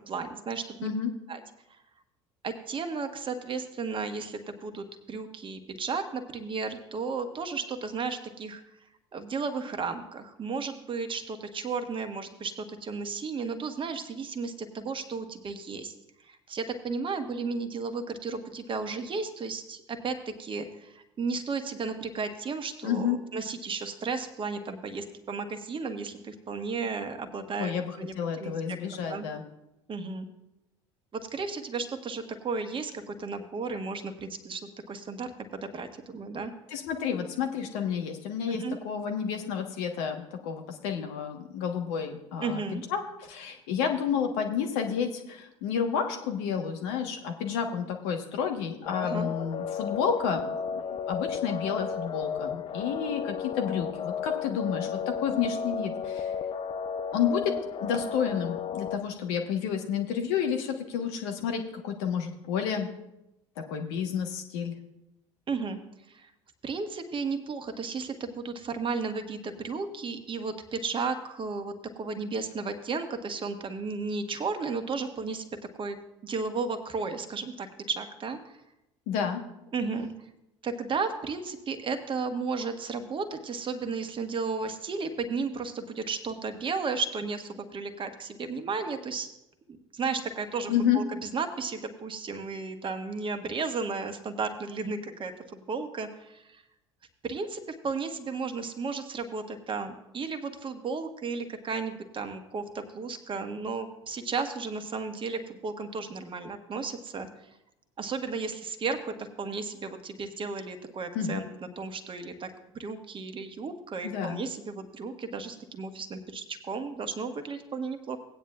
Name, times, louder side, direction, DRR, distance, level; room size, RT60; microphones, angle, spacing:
voice 1, 0.0-0.9 1.3-1.4 1.7-1.8 2.4-8.6 9.1-15.9 16.2-28.1 28.4-29.3 29.9-30.3 31.1-36.5 38.5-38.8 42.4-42.8 49.0-49.3 65.5-65.8 66.1-66.3 66.6-75.5 75.8-76.0 76.2-78.6 79.7-80.1 80.6-89.3 89.7-96.6 97.2-107.3 108.0-111.4 111.8-118.2, right 4 dB, 35° right, 7 dB, 1.3 m, -34 dB
voice 2, 22.8-23.2 27.6-29.4 36.7-56.3 57.1-57.5 57.8-62.9 63.7-64.7 79.1-79.4 90.7-91.0 111.1-111.4 114.0-114.4, left 7 dB, 65° left, 4 dB, 1.3 m, -30 dB
sound 1, 48.8-59.0, left 7 dB, 35° left, 0.5 m, -33 dB
17.5 x 9.3 x 2.4 m, 0.89 s
figure-of-eight pair, 65°, 15 cm